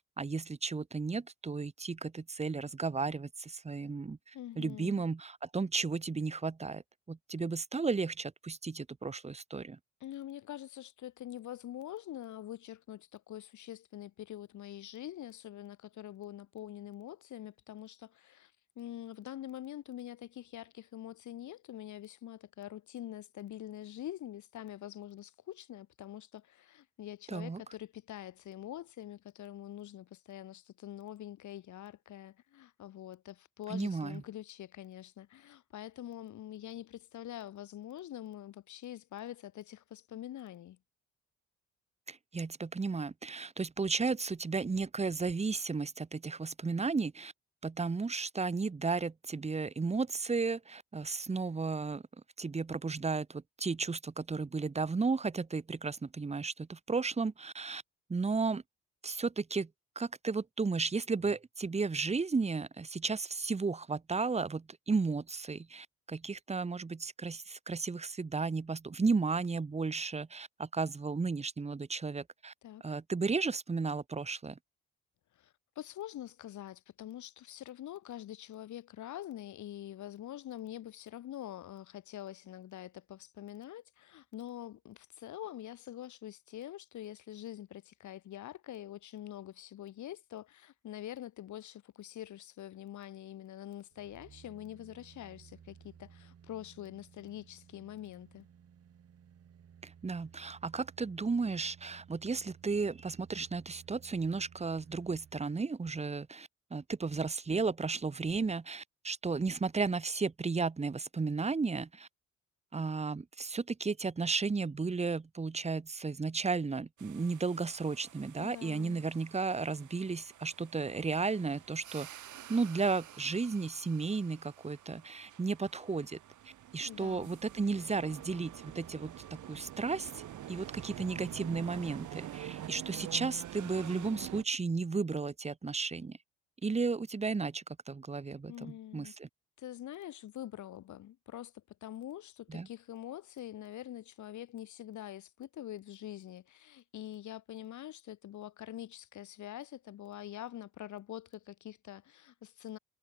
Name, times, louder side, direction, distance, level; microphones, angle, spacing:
voice 1, 0.0-6.8 7.1-9.8 27.3-27.6 33.7-34.2 42.1-47.3 47.6-52.0 52.4-57.8 58.1-58.6 59.0-59.7 59.9-72.5 72.8-74.6 99.8-112.1 112.7-122.1 122.5-126.2 126.7-136.2 136.6-139.3 142.5-142.7, right 4 dB, 20° right, 1.1 m, -34 dB
voice 2, 4.3-5.1 10.0-40.8 72.6-72.8 75.4-98.5 118.4-119.0 126.8-127.3 138.5-139.1 139.6-152.8, left 12 dB, 75° left, 2.8 m, -45 dB
sound 1, 93.9-105.5 105.9-106.0, right 8 dB, 55° right, 4.6 m, -58 dB
sound 2, 117.0-134.4, right 12 dB, 75° right, 8.0 m, -47 dB
cardioid pair, 90°, 30 cm